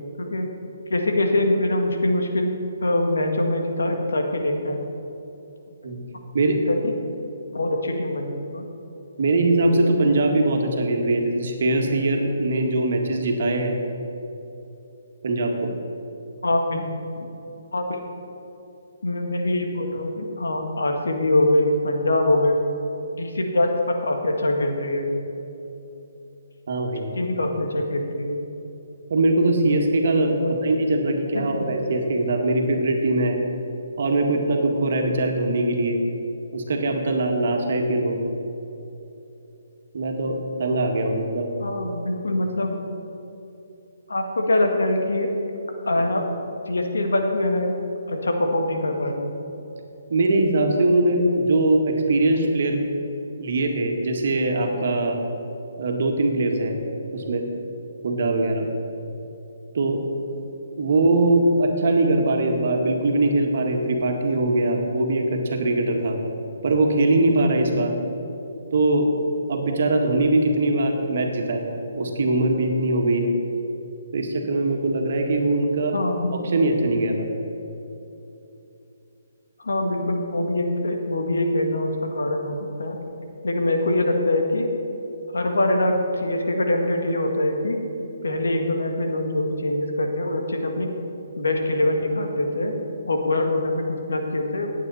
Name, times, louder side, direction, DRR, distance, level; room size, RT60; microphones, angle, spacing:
voice 1, 0.2-0.5 0.9-4.8 6.7-6.9 7.5-8.6 16.4-16.8 17.7-18.0 19.0-22.6 23.1-25.1 27.1-28.4 30.4-30.6 31.3-31.6 41.6-42.8 44.1-45.3 45.9-46.2 46.7-47.8 48.1-49.4 75.9-76.6 79.6-83.0 83.4-84.7 85.3-87.8 88.2-90.9 91.4-92.8 93.1-94.7, left 1 dB, 90° left, 3 dB, 1.8 m, -23 dB
voice 2, 9.2-13.8 15.2-15.7 26.7-27.1 29.1-33.4 34.0-36.0 36.5-38.2 39.9-41.5 50.1-52.9 53.4-55.2 55.8-56.8 57.1-57.4 58.0-58.7 59.7-60.0 60.8-66.2 66.6-67.9 68.7-69.1 69.5-73.3 74.1-76.0 76.4-77.2, right 2 dB, 60° right, 2 dB, 1.9 m, -21 dB
17.0 x 8.6 x 4.2 m, 3.0 s
hypercardioid pair, 150°, 0 cm